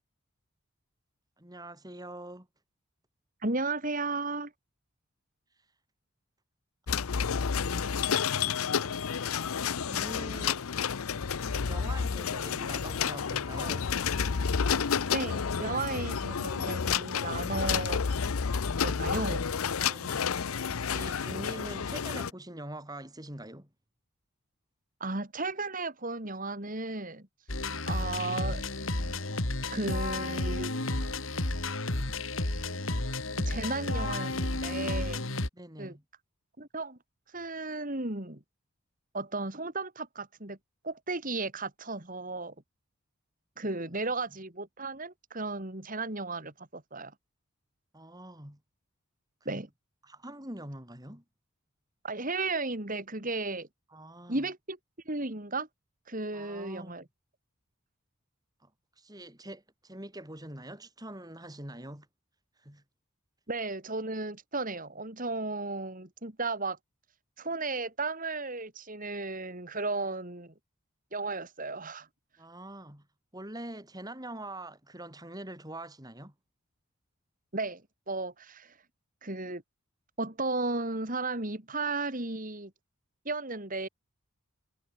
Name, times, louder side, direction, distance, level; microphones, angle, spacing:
voice 1, 1.4-2.5 9.6-10.6 11.6-13.9 19.9-20.4 20.7-23.7 35.5-36.0 43.8-44.0 47.9-48.6 49.4-49.7 50.0-51.2 53.9-54.5 56.3-56.9 58.6-58.7 59.0-62.1 62.6-62.8 72.4-73.1 73.3-76.3, right 1 dB, 20° right, 5.4 m, -44 dB
voice 2, 3.4-4.5 15.1-18.1 18.8-19.5 25.0-27.2 27.9-28.6 29.7-30.7 33.4-35.2 35.8-36.0 36.6-37.0 37.3-38.4 39.1-40.6 40.8-42.5 43.6-47.1 49.5-49.7 52.0-53.7 54.3-54.8 55.1-55.7 56.1-57.0 63.5-66.8 67.4-70.5 71.1-72.1 77.5-77.8 78.1-78.7 79.2-79.6 80.2-82.7 83.3-83.9, right 3 dB, 40° right, 3.6 m, -34 dB
sound 1, 6.9-22.3, left 6 dB, 85° left, 0.7 m, -30 dB
sound 2, 27.5-35.5, left 2 dB, 70° left, 2.9 m, -32 dB
head